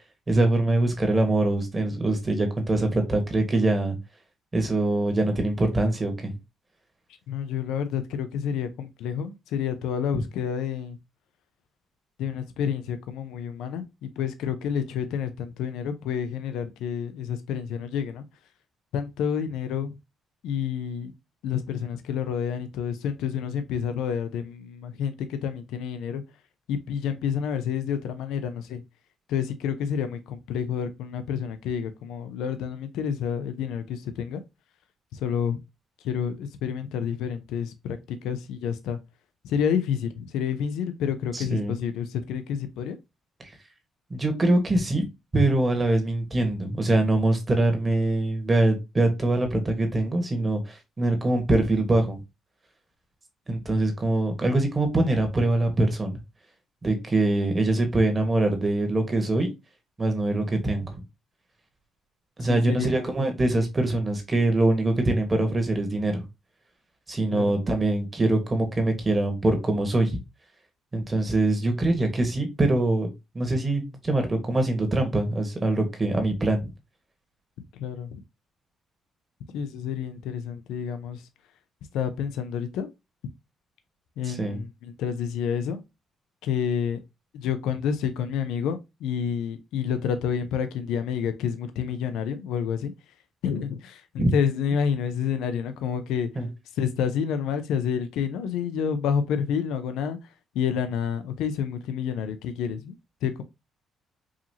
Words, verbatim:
esa forma de buscar el amor, o usted, usted ya con toda esa plata cree que ya eso ya no tiene importancia o qué. No, yo la verdad creo que sería complejo, sería toda la búsqueda de, de una experiencia como muy humana y pues creo que el hecho de tener tanto dinero puede generar que esa experiencia no llegue, ¿no? Tanto dinero y las personas que lo rodean y todo esto, entonces uno se empieza a rodear de más gente que también tiene dinero y, y ya empiezan a verse desde otra manera, no sé. Entonces sí creo que sería muy complejo dar con una persona que diga como, la verdad no me interesa el dinero que usted tenga, solo quiero experimentar diferentes prácticas y ya está. Sería difícil, sería difícil, pero creo que sí es Sí. posible. ¿Usted cree que sí podría? Yo creo que sí, pero a la vez mintiendo. O sea, no mostrarme, vea, vea toda la plata que tengo, sino tener como un perfil bajo. Entonces, como algo así como poner a prueba a la persona, de que ella se puede enamorar de lo que soy, más no de lo que tengo. O sea, Sí, yo no sería sería como de esas personas que lo único que tienen para ofrecer es dinero, claro. sino también quiero como que me quieran por cómo soy. Entonces, yo creería que sí, pero no sé si llamarlo como haciendo trampa a, a lo que a mi plan. Claro. Sí, eso sería interesante, digamos. Estaba pensando ahorita, Sí, em, mientras decía eso, que yo cuando estoy con mi amigo y, y lo trato bien para que un día me diga que es multimillonario o algo así. Entonces me imagino ese escenario, ¿no? Como que eh, usted está así normal, se hace el que, no, sí, yo bajo perfil, no hago nada, y de la nada, ok, soy multimillonario, ¿qué quieres? Te co-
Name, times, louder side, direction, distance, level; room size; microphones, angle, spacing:
voice 1, 0.3-4.0 4.5-6.4 10.1-10.2 41.3-41.7 44.1-45.0 45.3-52.2 53.5-56.2 56.8-59.5 60.0-61.0 62.4-66.2 67.1-70.1 70.9-73.1 73.3-76.7 84.3-84.6 94.2-94.3 96.3-96.5, right 2 dB, 25° right, 1.4 m, -23 dB
voice 2, 7.3-11.0 12.2-18.2 18.9-19.9 20.4-21.1 21.4-26.2 26.7-28.8 29.3-34.4 35.1-35.6 36.0-39.0 39.4-43.0 62.4-63.1 67.3-67.6 77.7-78.2 79.5-81.2 81.9-82.9 84.2-85.8 86.4-87.0 87.3-92.9 93.4-96.3 96.8-100.2 100.5-103.0 103.2-103.4, left 7 dB, 90° left, 0.5 m, -29 dB
4.8 x 2.8 x 2.8 m
cardioid pair, 90°, 0 cm